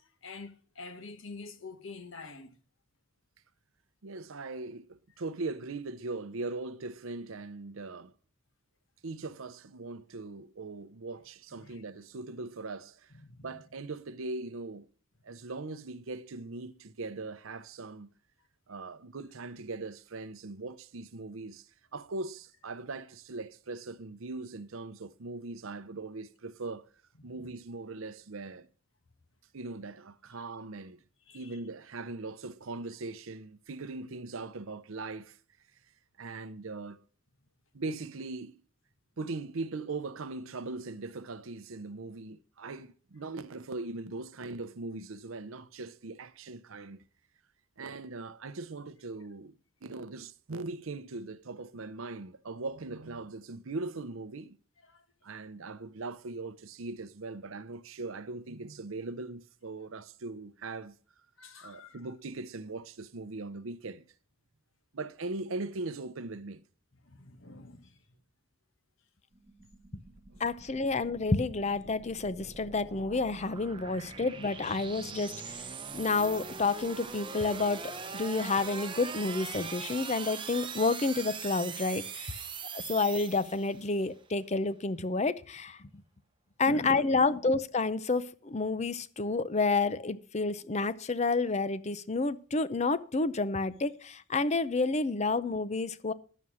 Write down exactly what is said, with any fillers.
and everything is okay in the end. Yes, I totally agree with you. We are all different, and uh, each of us want to or watch something that is suitable for us. But end of the day, you know, as long as we get to meet together, have some uh, good time together as friends, and watch these movies. Of course, I would like to still express certain views in terms of movies. I would always prefer movies more or less where you know that are calm, and even having lots of conversation, figuring things out about life, and uh, basically putting people overcoming troubles and difficulties in the movie. I normally prefer even those kind of movies as well, not just the action kind. And uh, I just wanted to, you know, this movie came to the top of my mind, A Walk in the Clouds. It's a beautiful movie, and I would love for you all to see it as well. But I'm not sure. I don't think it's available for us to have uh, to book tickets and watch this movie on the weekend. But any anything is open with me. Actually, I'm really glad that you suggested that movie. I haven't watched it, but I was just now talking to people about, do you have any good movie suggestions? And I think Walk into the Cloud, right? So I will definitely take a look into it. And I love those kinds of movies too, where it feels natural, where it is no, too, not too dramatic. And I really love movies who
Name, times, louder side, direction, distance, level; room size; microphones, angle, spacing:
voice 1, 0.0-2.6 11.6-11.8 13.1-13.6 27.2-27.5 30.4-30.5 31.3-31.6 54.9-55.0 61.4-62.0 67.0-68.0 86.7-87.5, left 3 dB, 65° left, 1.3 m, -46 dB
voice 2, 4.0-8.1 9.0-13.1 13.4-14.9 15.2-18.1 18.7-26.9 27.2-28.7 29.5-31.0 31.3-35.4 36.2-37.0 37.7-38.6 39.2-47.0 47.8-49.5 49.8-54.6 55.2-61.0 61.6-64.1 64.9-66.6 70.3-70.4, right 3 dB, 75° right, 0.7 m, -40 dB
sound 1, 69.3-83.9, right 6 dB, 25° right, 0.8 m, -42 dB
voice 3, 70.4-82.5 82.7-85.9 86.6-96.1, left 3 dB, 30° left, 0.6 m, -30 dB
11.0 x 7.2 x 6.2 m
head